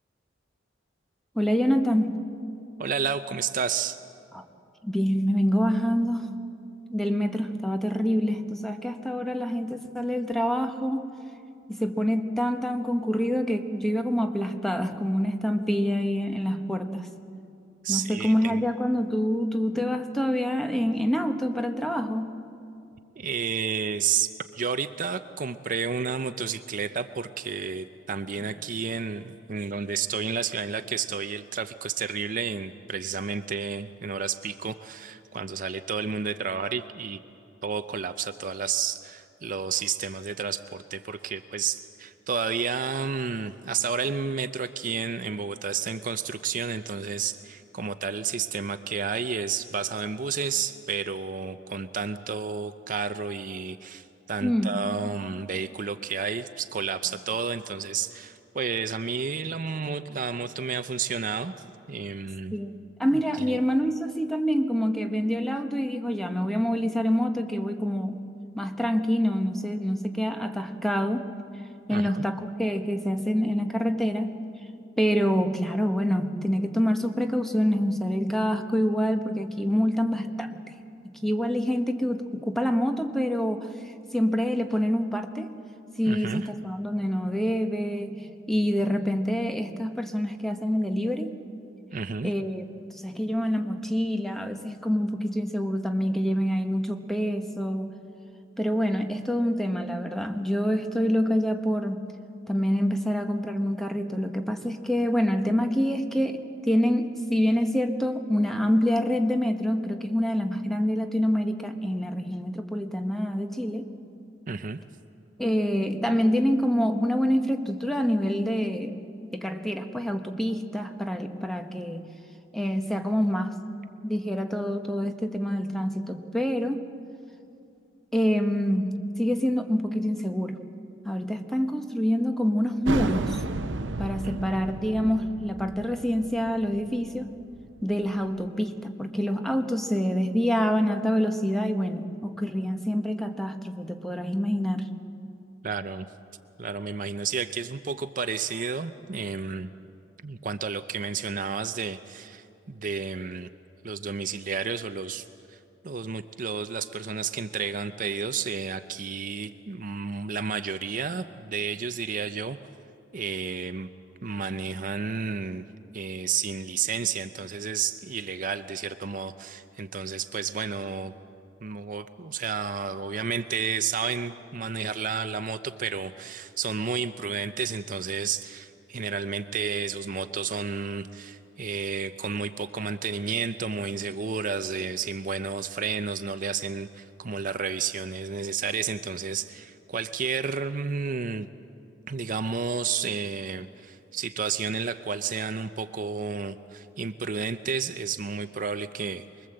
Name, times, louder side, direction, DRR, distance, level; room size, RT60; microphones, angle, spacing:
voice 1, 1.3-2.2 4.3-4.4 4.8-6.2 6.9-11.1 11.7-17.1 17.9-22.3 28.4-28.5 54.4-54.8 62.5-68.2 68.5-71.3 71.9-74.4 75.0-80.6 81.0-83.7 84.1-85.5 86.0-88.2 88.5-91.3 92.2-92.7 93.0-97.9 98.6-102.0 102.5-113.9 115.4-119.0 119.3-122.0 122.5-123.5 124.0-126.8 128.1-130.6 131.0-133.4 134.0-137.3 137.8-144.9, equal, ahead, 6 dB, 1.1 m, -26 dB
voice 2, 2.8-4.0 17.8-18.6 23.2-24.3 24.5-37.2 37.6-61.5 61.9-62.5 63.4-63.6 71.9-72.2 86.1-86.5 91.9-92.3 114.5-114.8 134.2-134.4 145.6-146.1 146.6-149.7 150.2-153.5 153.8-162.6 163.1-163.9 164.2-165.6 165.9-171.1 171.6-191.5 192.1-199.2, right 6 dB, 45° right, 10 dB, 0.6 m, -31 dB
sound 1, 132.8-138.2, right 2 dB, 90° right, 0.9 m, -33 dB
24.0 x 22.0 x 7.7 m, 2.6 s
head